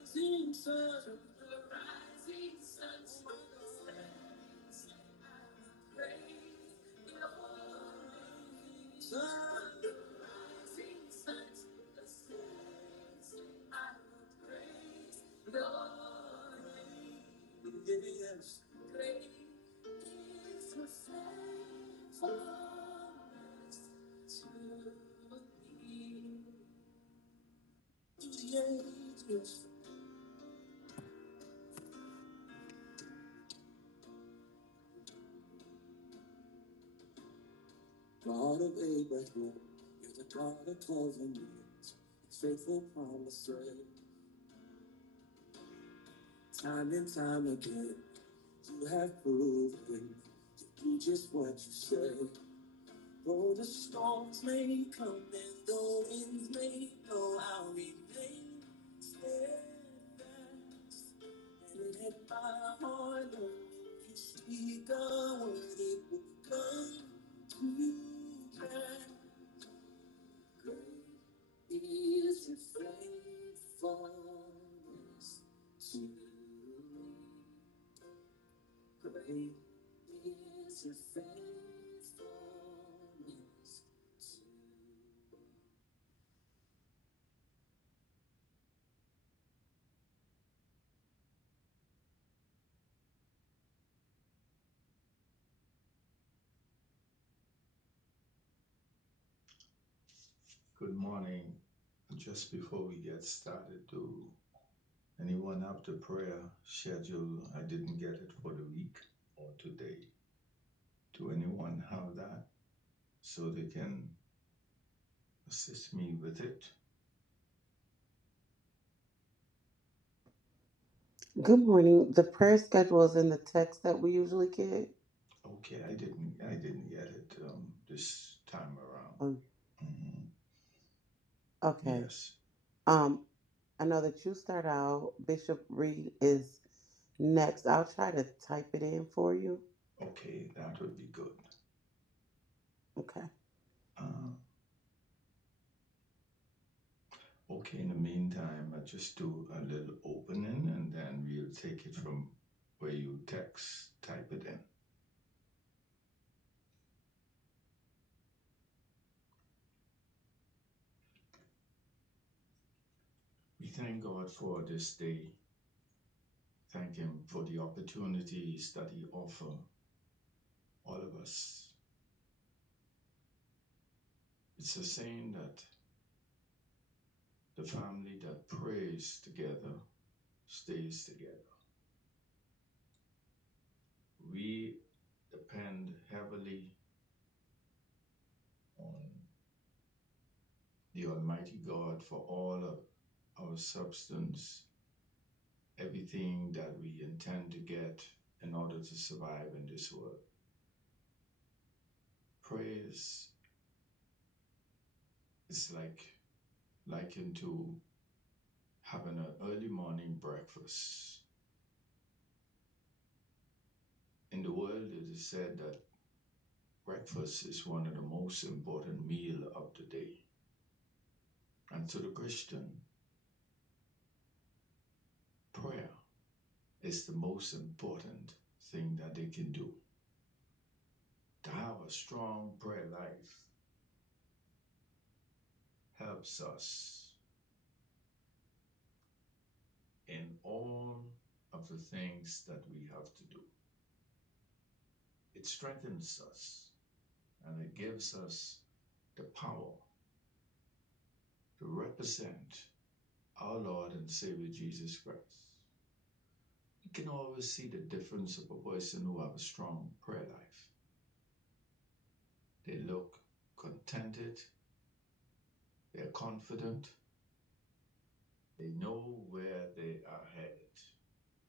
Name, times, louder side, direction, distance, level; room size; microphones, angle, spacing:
voice 1, 0.0-27.7 28.2-83.8 84.2-85.7, left 3 dB, 65° left, 1.1 m, -43 dB
voice 2, 100.8-101.6 102.1-104.3 105.2-109.0 109.4-110.1 111.1-112.4 113.2-114.1 115.5-116.7 125.4-129.2 129.8-130.3 131.8-132.3 140.0-141.3 144.0-144.5 147.1-152.3 152.8-154.6 161.3-161.4 163.6-165.3 166.7-169.6 170.8-171.7 174.6-175.7 177.6-179.8 180.5-181.4 184.2-184.8 185.3-186.7 188.8-189.2 190.9-192.8 193.4-194.6 195.8-198.1 198.4-200.2 202.4-203.3 205.5-206.2 206.9-207.7 208.8-211.2 214.3-215.7 216.9-220.2 221.7-222.8 225.5-226.0 226.8-228.3 228.6-229.7 231.4-233.4 235.9-237.1 240.1-241.1 241.5-243.4 245.3-246.7 247.4-248.6 249.2-249.8 251.6-252.7 253.4-255.6 256.9-260.7 262.6-263.0 263.6-264.5 265.9-266.9 268.6-270.9, right 1 dB, 35° right, 5.2 m, -44 dB
voice 3, 121.4-124.8 129.2-129.4 131.6-132.1 132.9-133.2 133.8-136.5 137.2-139.6 143.0-143.3, right 2 dB, 15° right, 0.4 m, -29 dB
14.5 x 8.1 x 2.5 m
head